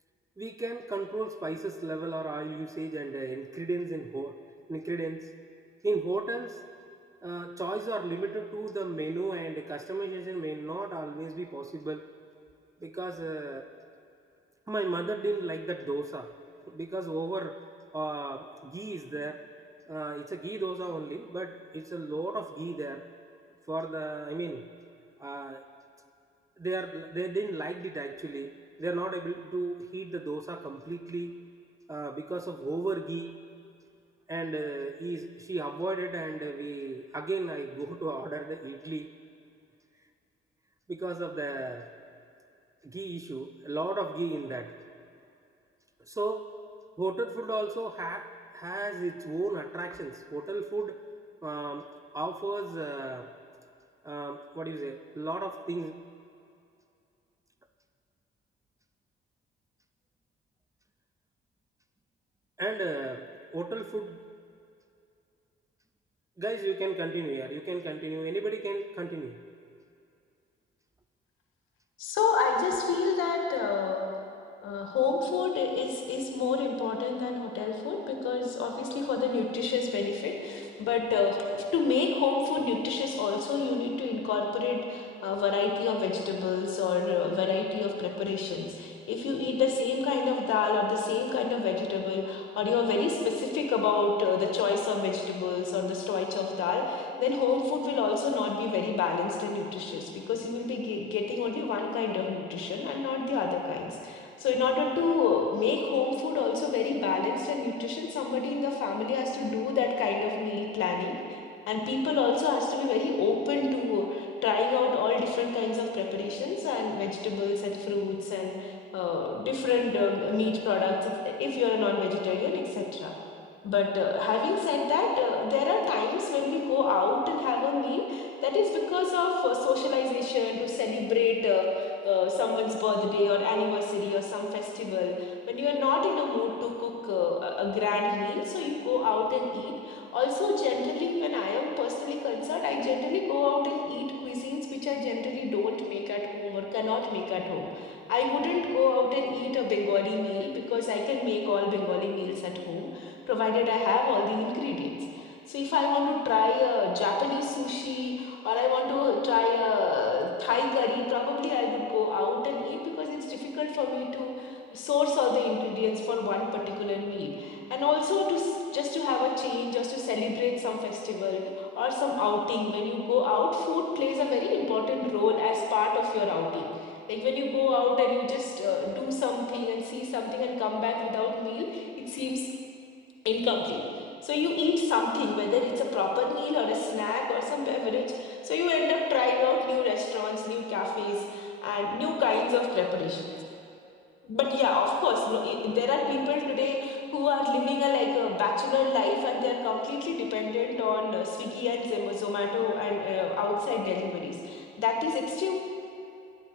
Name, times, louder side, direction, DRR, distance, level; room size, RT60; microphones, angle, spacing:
voice 1, 0.4-4.4 4.7-5.2 5.8-6.6 7.2-12.0 12.8-13.7 14.7-16.3 16.7-17.6 17.9-19.4 19.9-23.0 23.7-24.6 25.2-25.6 26.6-31.4 31.9-33.4 34.3-39.1 40.9-41.9 42.8-44.7 46.1-46.5 47.0-51.0 51.4-51.9 52.1-53.3 54.0-55.9 62.6-64.2 66.4-69.4, right 2 dB, 15° right, 8 dB, 0.5 m, -34 dB
voice 2, 72.0-74.0 74.6-111.4 111.7-123.1 123.6-182.5 183.2-193.3 194.2-205.5, left 5 dB, 85° left, 3 dB, 1.5 m, -28 dB
11.0 x 10.5 x 4.8 m, 2.6 s
cardioid pair, 90°, 20 cm